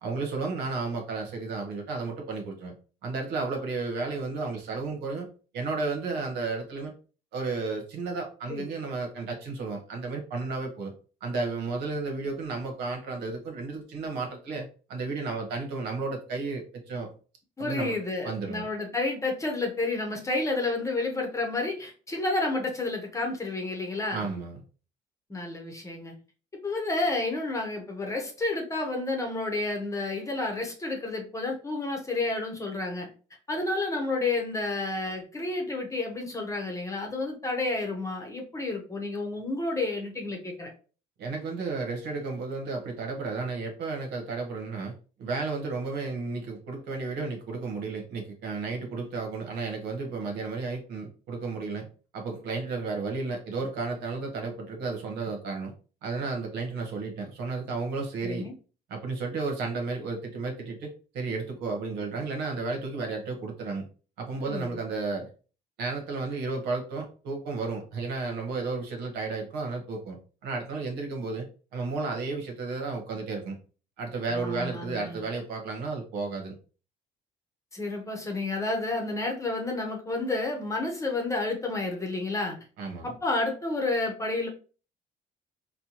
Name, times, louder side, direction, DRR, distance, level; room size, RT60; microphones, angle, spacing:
voice 1, 0.0-2.7 3.0-5.3 5.5-6.9 7.3-10.9 11.2-17.1 17.6-18.0 18.2-18.7 24.1-24.6 41.2-44.9 45.2-51.9 52.1-55.7 56.0-58.5 58.9-63.8 64.2-65.3 65.8-70.2 70.4-71.5 71.7-73.6 74.0-76.5 82.8-83.1, right 3 dB, 80° right, 2 dB, 1.1 m, -33 dB
voice 2, 17.6-24.3 25.3-26.1 26.5-33.1 33.5-40.7 58.2-58.5 64.4-64.7 74.3-75.2 77.7-82.6 83.0-84.5, left 2 dB, 20° left, 2 dB, 0.9 m, -30 dB
4.3 x 2.2 x 2.9 m, 0.38 s
cardioid pair, 110°, 17 cm